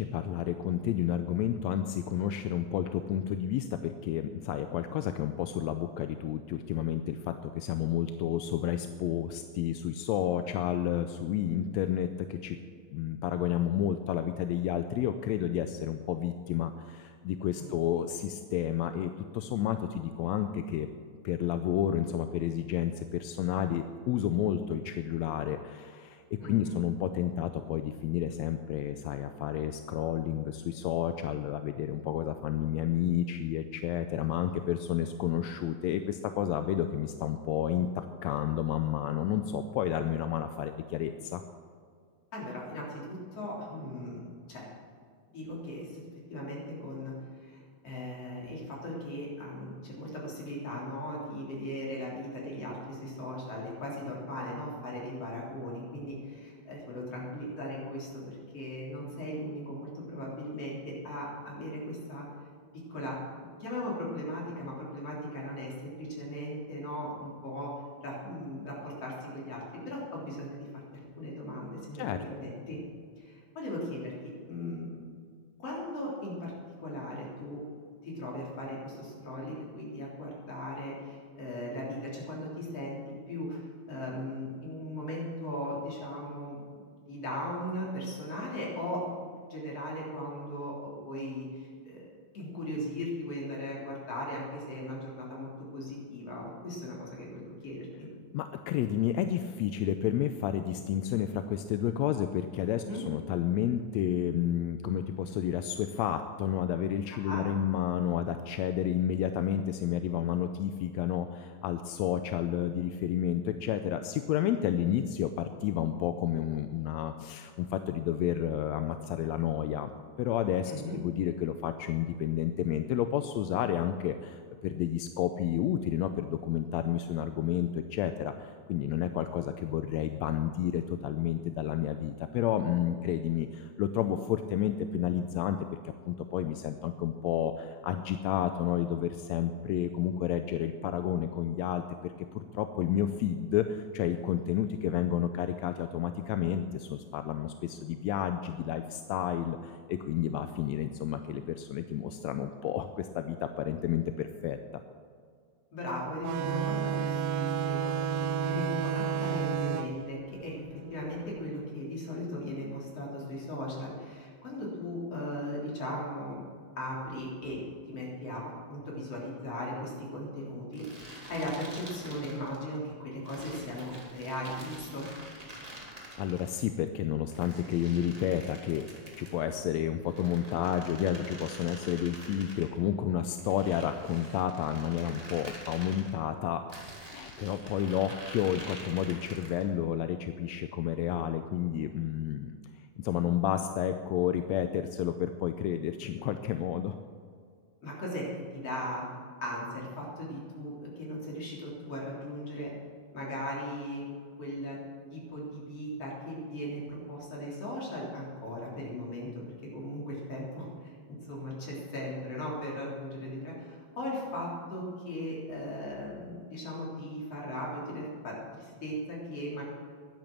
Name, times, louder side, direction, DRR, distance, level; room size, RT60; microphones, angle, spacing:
voice 1, 0.0-12.6 12.9-20.9 21.2-41.4 72.0-72.2 98.3-119.9 120.2-135.6 135.8-154.6 176.2-178.9 179.2-192.5 193.0-197.0, left 11 dB, 80° left, 9 dB, 1.7 m, -31 dB
voice 2, 26.4-26.8 42.3-44.6 45.3-46.0 46.3-47.1 47.4-62.3 62.9-63.2 63.6-67.7 68.0-70.7 71.2-72.8 73.2-75.0 75.6-76.5 76.8-77.6 78.0-83.0 83.3-83.6 83.9-92.1 92.3-98.1 102.8-103.1 107.1-107.5 120.7-121.0 155.7-158.0 158.4-160.6 160.9-166.4 166.8-167.6 167.9-175.1 193.1-193.2 197.8-198.3 198.5-199.1 199.4-202.7 203.1-204.0 204.4-204.8 205.1-209.4 209.7-219.6, left 1 dB, 55° left, -4 dB, 4.5 m, -38 dB
sound 1, 156.2-161.4, right 7 dB, 85° right, 1.2 m, -32 dB
sound 2, 170.7-172.6 173.2-176.6 177.3-179.4 180.0-182.7 183.4-186.1 186.7-189.7, right 1 dB, 15° right, 2.4 m, -47 dB
12.5 x 10.5 x 7.4 m, 2.1 s
omnidirectional pair, 3.4 m